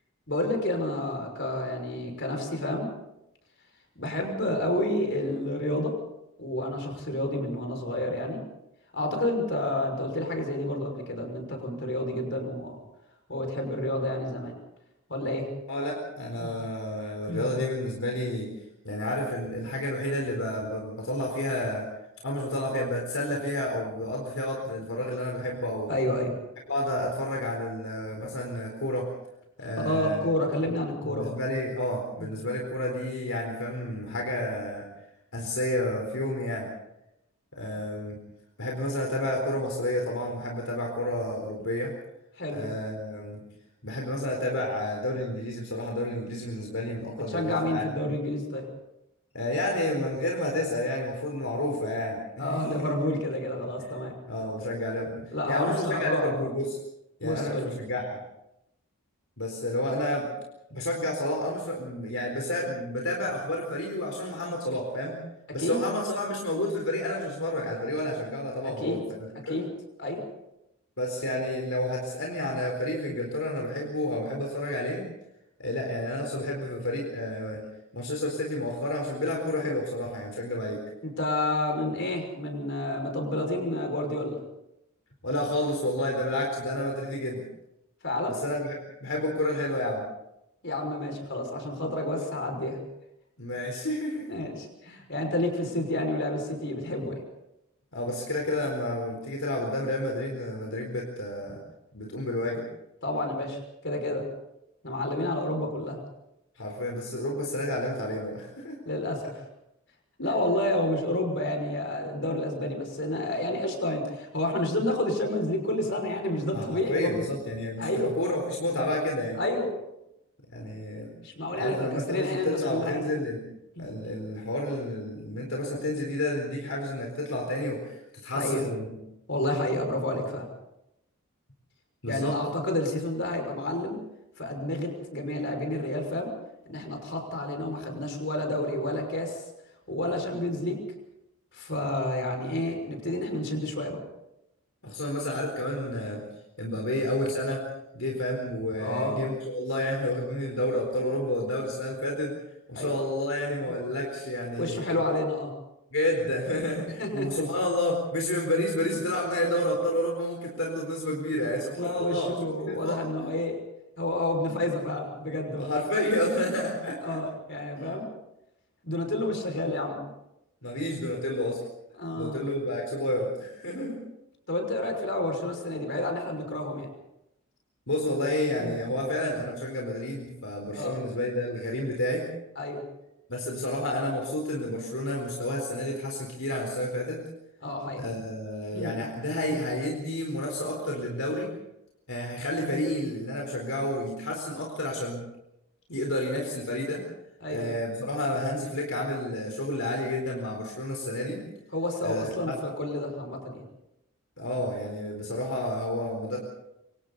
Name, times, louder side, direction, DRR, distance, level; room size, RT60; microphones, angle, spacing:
voice 1, 0.3-2.9 4.0-6.0 6.4-8.4 8.9-12.8 13.3-14.5 15.1-15.5 16.4-16.5 17.3-17.5 25.9-26.3 29.8-31.3 32.2-32.3 42.4-42.6 47.3-48.7 52.4-54.1 55.3-56.4 57.2-57.7 65.6-65.8 68.6-69.0 69.5-69.7 70.0-70.2 81.0-84.4 88.0-88.4 90.6-92.8 94.3-97.2 103.0-104.3 104.8-106.0 108.9-109.3 110.2-117.2 117.8-118.1 119.4-119.7 121.2-123.1 123.8-123.9 128.3-128.6 129.3-130.5 132.1-134.0 134.4-136.3 136.7-139.4 139.9-140.8 141.5-144.0 148.8-149.2 152.7-153.0 153.7-153.8 154.6-155.5 157.0-157.4 161.7-163.6 164.0-165.7 167.0-168.1 168.8-170.0 172.0-172.5 174.5-176.9 178.6-178.8 180.8-181.0 182.6-182.8 187.6-188.0 188.7-188.9 197.4-197.6 201.7-203.6, left 1 dB, 55° left, 3 dB, 5.9 m, -30 dB
voice 2, 15.7-18.5 18.8-21.9 22.2-25.9 26.7-29.1 29.6-30.3 30.6-30.7 31.0-34.9 35.3-36.7 37.5-38.2 38.6-41.9 42.5-43.4 43.8-48.2 49.3-52.9 53.8-53.9 54.3-56.8 57.2-58.2 59.4-60.3 60.7-65.2 65.5-69.6 71.0-75.1 75.6-77.6 77.9-80.8 85.2-87.4 88.4-88.8 89.0-90.0 93.4-94.4 95.7-95.8 97.9-101.6 101.9-102.7 106.6-108.8 110.2-110.3 116.5-119.4 120.5-121.1 121.6-123.4 123.8-128.9 132.0-132.3 144.8-146.2 146.6-147.6 147.9-152.3 152.7-155.0 155.9-162.3 162.6-163.3 164.4-164.6 165.6-167.2 167.8-167.9 170.6-171.6 172.2-174.0 177.9-182.3 183.3-187.2 188.0-191.5 192.1-195.2 195.9-197.0 197.5-201.4 202.0-202.3 204.4-206.4, left 1 dB, 70° left, 0 dB, 4.2 m, -30 dB
27.5 x 25.0 x 4.2 m, 0.85 s
head